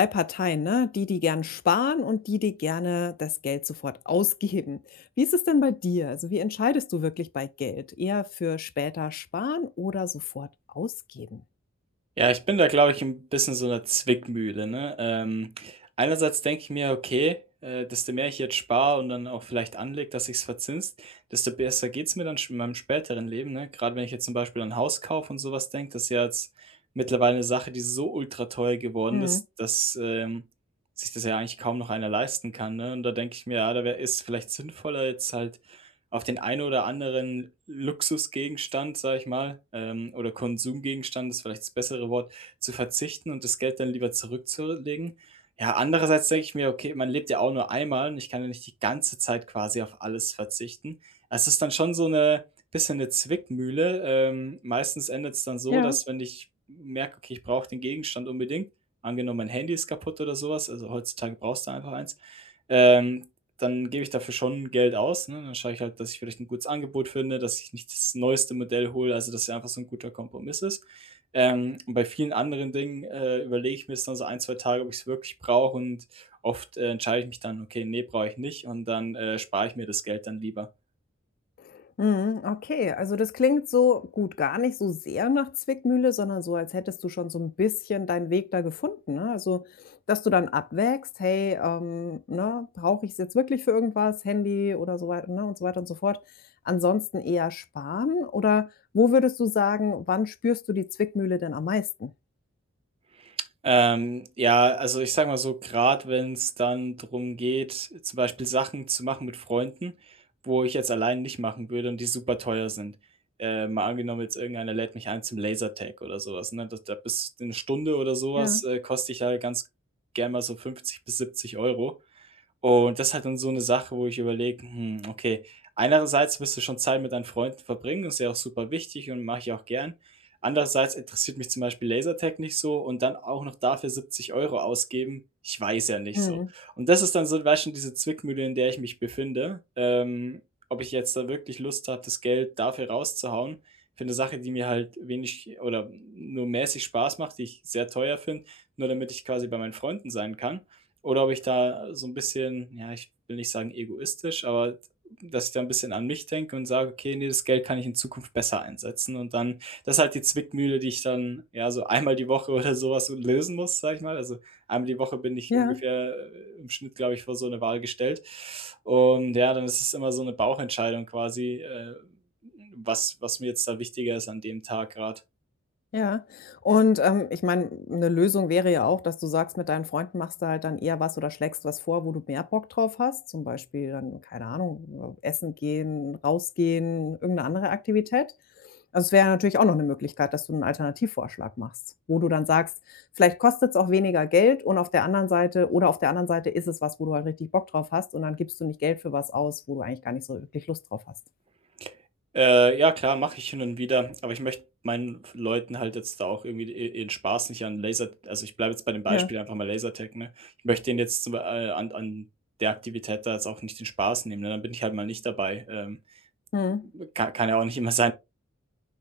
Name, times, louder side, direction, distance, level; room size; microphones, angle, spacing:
voice 1, 0.0-4.8 5.2-10.5 10.8-11.4 29.1-29.4 55.7-56.0 82.0-89.7 90.1-96.2 96.7-98.7 98.9-102.1 118.4-118.6 136.1-136.5 165.5-165.8 175.9-188.3 188.9-191.7 192.1-192.7 193.2-200.8 209.1-209.3 216.5-216.9, left 6 dB, 45° left, 0.3 m, -25 dB
voice 2, 12.2-30.4 31.0-45.1 45.6-50.9 51.3-52.4 52.7-56.4 56.7-58.7 59.0-63.3 63.6-80.7 103.6-109.9 110.4-112.9 113.4-119.6 120.1-121.9 122.6-129.9 130.4-140.4 140.7-143.6 144.0-150.6 151.0-154.8 155.2-164.4 164.7-172.0 172.5-175.1 201.8-201.9 202.3-212.2 212.6-216.0 216.9-218.1, right 3 dB, 30° right, 0.6 m, -28 dB
6.2 x 6.1 x 2.5 m
head